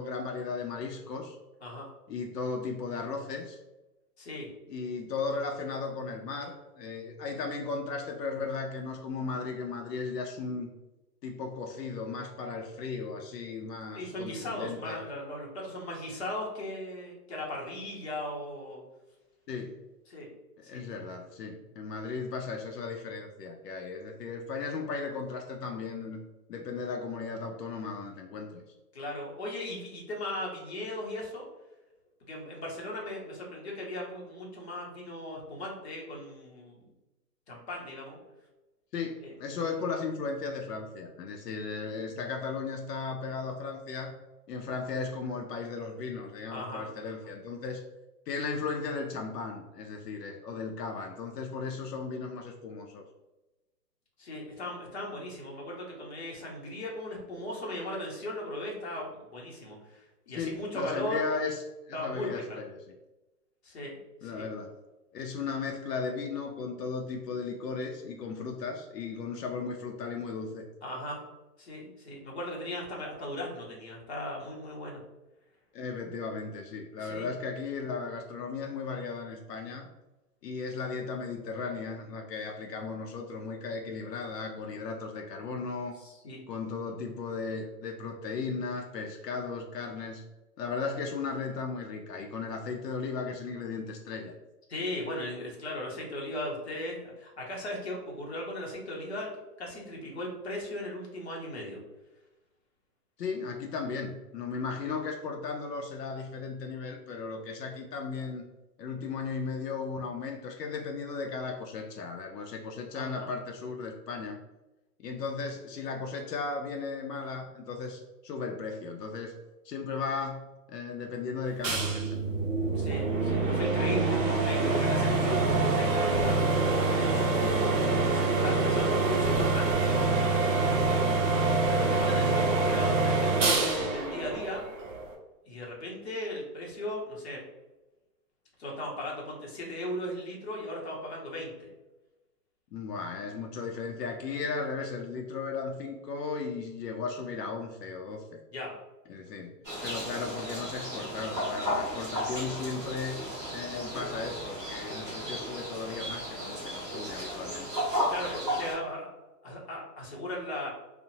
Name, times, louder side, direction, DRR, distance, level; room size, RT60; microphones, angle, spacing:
voice 1, 0.0-1.4 2.1-3.6 4.7-10.7 11.2-15.0 19.5-19.9 20.6-26.2 26.5-28.6 38.9-44.2 44.5-47.9 48.3-53.0 60.3-62.8 64.2-64.8 65.1-70.6 75.7-79.9 80.4-86.0 86.5-90.2 90.6-94.3 103.2-108.4 108.8-114.4 115.0-119.4 119.6-122.2 142.7-148.4 149.1-149.6 149.8-157.7, left 4 dB, 75° left, 2 dB, 0.5 m, -36 dB
voice 2, 4.2-4.5 13.9-18.8 20.1-20.3 20.6-20.9 28.9-31.5 32.3-36.9 37.5-38.2 39.2-39.3 46.5-46.9 54.2-61.4 61.9-62.6 63.6-64.5 70.8-71.2 71.6-75.0 77.0-77.3 86.0-86.4 94.7-99.3 99.6-101.8 112.9-113.3 122.7-126.4 126.8-130.4 131.7-134.6 135.4-137.4 138.6-141.7 148.5-148.7 158.1-159.1 159.4-160.7, left 1 dB, 40° left, -3 dB, 0.7 m, -37 dB
sound 1, 121.6-135.1, right 3 dB, 55° right, 0.5 m, -26 dB
sound 2, 149.6-158.7, equal, 10° right, 0.8 m, -34 dB
2.7 x 2.1 x 2.7 m, 1.1 s
hypercardioid pair, 170°, 49 cm